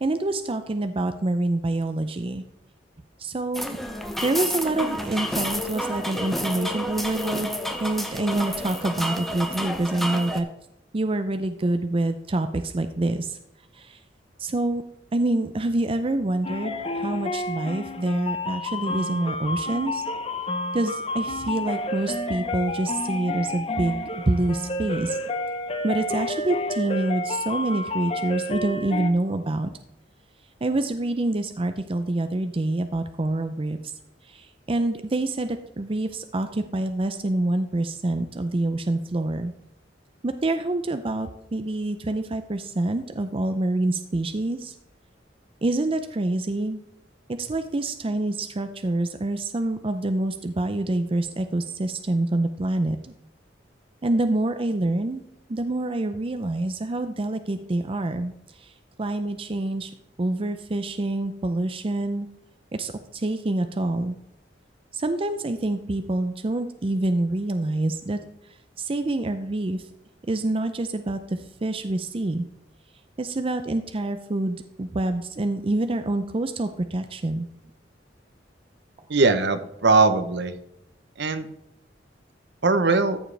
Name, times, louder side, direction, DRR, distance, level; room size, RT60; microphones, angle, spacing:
voice 1, 0.0-2.4 3.2-3.8 4.2-7.5 7.8-10.5 10.9-13.4 13.7-14.0 14.4-14.8 15.1-20.0 20.7-25.2 25.8-29.7 30.6-33.9 34.2-39.5 40.2-44.7 45.6-46.8 47.4-53.1 54.0-55.2 55.5-58.7 59.0-59.9 60.2-62.3 62.7-64.2 64.9-68.2 68.8-69.8 70.3-72.5 73.2-77.5, right 2 dB, 30° right, 8 dB, 0.5 m, -26 dB
sound 1, 3.5-10.4, equal, ahead, 0.9 m, -30 dB
sound 2, 16.4-29.1, left 2 dB, 30° left, 0.9 m, -30 dB
voice 2, 79.1-80.5 81.2-81.5 82.6-83.2, right 3 dB, 65° right, 10 dB, 0.9 m, -20 dB
13.5 x 7.4 x 3.3 m, 0.80 s
head